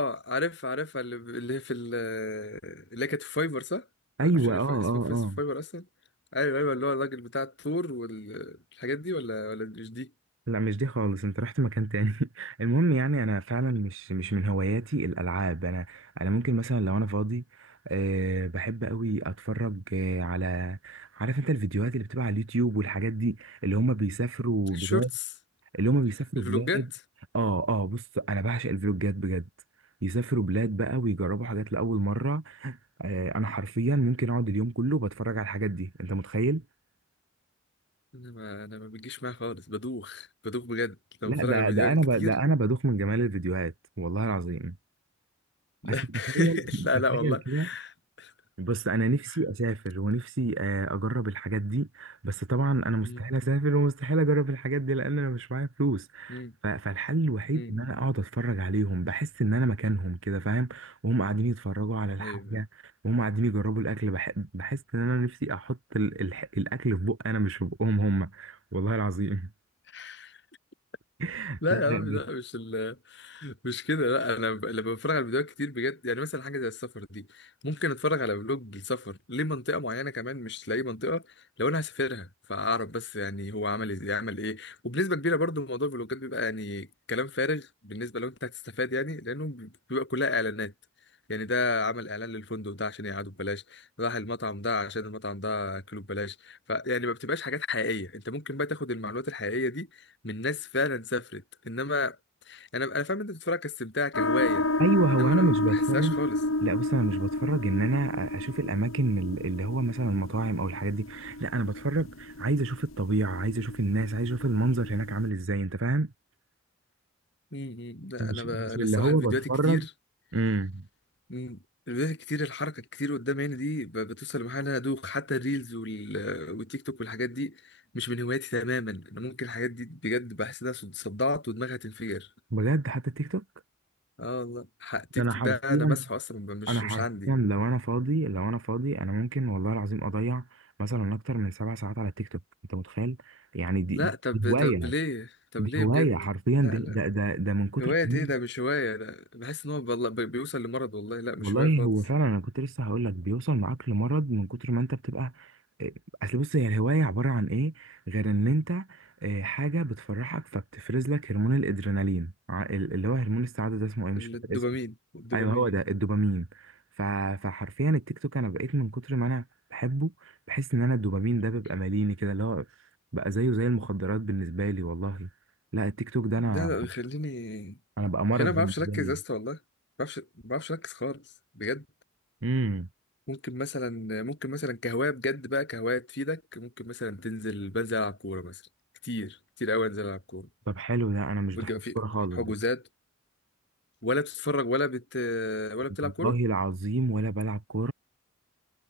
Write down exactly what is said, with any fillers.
اه عارف عارف اللي اللي هي في ال- اللي هي كانت في فايبر صح؟ انا مش ايوه، اه، فاكر اسمها اه، في اه. فايبر اصلا. ايوه ايوه اللي هو الراجل بتاع التور والحاجات دي ولا ولا مش دي؟ لا، مش دي خالص، انت رحت مكان تاني. المهم يعني انا فعلا مش مش من هواياتي الالعاب. انا انا ممكن مثلا لو انا فاضي، أه بحب قوي اتفرج أه على، عارف انت الفيديوهات اللي بتبقى على اليوتيوب والحاجات دي، اللي هم بيسافروا بلاد، الشورتس. اللي هم بيسافروا بلاد. الفلوجات. اه، اه، بص انا بعشق الفلوجات بجد. يسافروا بلاد بقى ويجربوا حاجات لاول مره. أه انا حرفيا ممكن اقعد اليوم كله بتفرج على الحاجات دي، انت متخيل؟ انا ما انا ما بيجيش معايا خالص، بدوخ بدوخ بجد لو لا، بتفرج على ده ده فيديوهات انا ب... ده كتير. انا بدوخ من جمال الفيديوهات والله العظيم. لا اصل تخيل، لا لا تخيل والله. كده. بص انا نفسي اسافر ونفسي آه، اجرب الحاجات دي. بس طبعا انا مم. مستحيل اسافر ومستحيل اجرب الحاجات دي لان انا مش معايا فلوس. مم. ف- فالحل الوحيد ان مم. انا اقعد اتفرج عليهم، بحس ان انا مكانهم كده، فاهم؟ وهم قاعدين يتفرجوا على ايوه. الحاجه، وهم قاعدين يجربوا الاكل، بح... بحس ان انا نفسي احط ال... ال... الاكل في بقي انا، مش في بقهم هم، والله العظيم. لا لا، يا عم لا، لا مش ال مش كده. لا انا ب- لما بتفرج على فيديوهات كتير بجد، يعني مثلا حاجه زي السفر دي، ممكن اتفرج على فلوج السفر لمنطقه معينه كمان، مش لاقي منطقه لو انا هسافرها فاعرف بس يعني هو عمل ازاي يعمل ايه. وبنسبه كبيره برضو موضوع الفلوجات بيبقى يعني كلام فارغ بالنسبه لو انت هتستفاد، يعني لانه بيبقى كلها اعلانات. يعني ده عمل اعلان للفندق ده عشان يقعدوا ببلاش، راح المطعم ده عشان المطعم ده اكله ببلاش. فيعني ما بتبقاش حاجات حقيقيه، انت ممكن بقى تاخد المعلومات الحقيقيه دي من ناس فعلا سافرت. انما انا انا فاهم انت بتتفرج كاستمتاع كهوايه، ايوه، هو انما انا انا مش ما بحسهاش بتفرج. خالص. لا بص، انا مش بتفرج ان انا اشوف الاماكن ال- اللي هو مثلا المطاعم او الحاجات دي. لا انا بتفرج، عايز اشوف الطبيعه، عايز اشوف الناس، عايز اشوف المنظر هناك عامل ازاي، انت فاهم؟ امم لا انا مش ب... مش انا اللي الصراحه هو الفيديوهات بتفرج. الكتير. امم مم. الفيديوهات الكتير، الحركه الكتير قدام عيني دي ب- بتوصل لمرحله ان انا ادوخ. حتى الريلز وال... والتيك توك والحاجات دي مش من هواياتي تماما. انا ممكن الحاجات دي بجد بحس انها صد- صدعت ودماغي هتنفجر. بجد حتى التيك توك. اه والله ح- ده تيك انا توك ده انا حرفيا مسحه اصلا انا مش مش حرفيا عندي. لو انا فاضي لو انا فاضي انا ممكن والله العظيم اضيع مثلا اكتر من سبع ساعات على التيك توك، انت متخيل؟ يعني دي لا دي طب طب هوايه. ليه طب دي ليه هوايه بجد؟ حرفيا، لا دي لا، ده ده ده من كتر هواية ايه كمان. ده؟ مش هواية ده، بحس ان هو والله بي- بيوصل لمرض. والله لا مش هواية والله هو خالص. فعلا، انا كنت لسه هقول لك بيوصل معاك لمرض من كتر ما انت بتبقى. إيه، اصل بص، هي الهوايه عباره عن ايه غير ان انت إيه، حاجه بتفرحك فبتفرز لك هرمون الادرينالين، ع- ال- اللي هو هرمون السعاده، ده اسمه ايه؟ مش فاكر اسمه. الدوبامين ايوه هو الدوبامين. ده الدوبامين. ف... فحرفيا التيك توك انا بقيت من كتر ما انا بحبه بحس ان انا الدوبامين ده بيبقى ماليني كده، اللي هو بقى زيه زي المخدرات بالنسبه لي والله. لا التيك توك ده ده انا ده بيخليني انا بقى مرض بيخليني ما بعرفش بالنسبه اركز يا لي. اسطى والله. ما بعرفش ما بعرفش اركز خالص بجد. امم ممكن مثلا ممكن مثلا كهواية بجد بقى، كهواية تفيدك، ممكن مثلا تنزل بنزل العب كورة مثلا، كتير كتير قوي انزل العب كورة. طب حلو، ده انا مش بحب بيبقى في الكوره خالص ده. حجوزات. ولا بتتفرج ولا بت ولا بتلعب كورة. والله العظيم ولا بلعب كوره.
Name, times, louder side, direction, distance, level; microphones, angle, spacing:
voice 1, 0.0-3.8 4.2-5.9 6.3-10.1 24.7-25.0 26.4-26.8 38.1-41.0 41.2-42.3 45.8-47.9 48.2-48.3 53.0-53.2 56.3-56.5 57.5-57.9 62.2-62.6 69.9-70.4 71.6-81.2 81.6-90.7 91.3-102.2 102.5-104.7 105.1-106.4 117.5-119.9 121.3-121.6 121.9-132.3 134.2-137.3 143.9-146.1 146.6-146.9 147.8-151.9 164.2-165.7 176.4-177.8 178.4-179.6 180.0-181.2 181.6-181.8 183.3-188.6 189.0-190.5 191.6-192.0 192.3-192.8 194.0-196.3, left 2 dB, 55° left, 7.7 m, -31 dB
voice 2, 4.2-5.4 10.5-25.1 25.7-26.9 27.3-29.4 30.0-36.6 41.3-44.7 45.9-46.0 46.3-47.7 48.6-69.5 71.2-72.2 104.8-106.2 106.6-116.1 118.2-119.8 120.3-120.8 132.5-133.4 135.2-136.0 136.7-142.4 142.7-144.1 144.4-144.9 145.6-148.3 151.4-155.9 156.2-164.6 165.3-169.4 169.7-172.7 173.1-175.3 175.7-176.8 178.0-179.2 182.4-182.9 190.7-191.7 191.9-192.4 196.0-197.9, right 2 dB, 70° right, 1.2 m, -28 dB
sound 1, 104.1-115.3, left 2 dB, 80° left, 3.4 m, -31 dB
head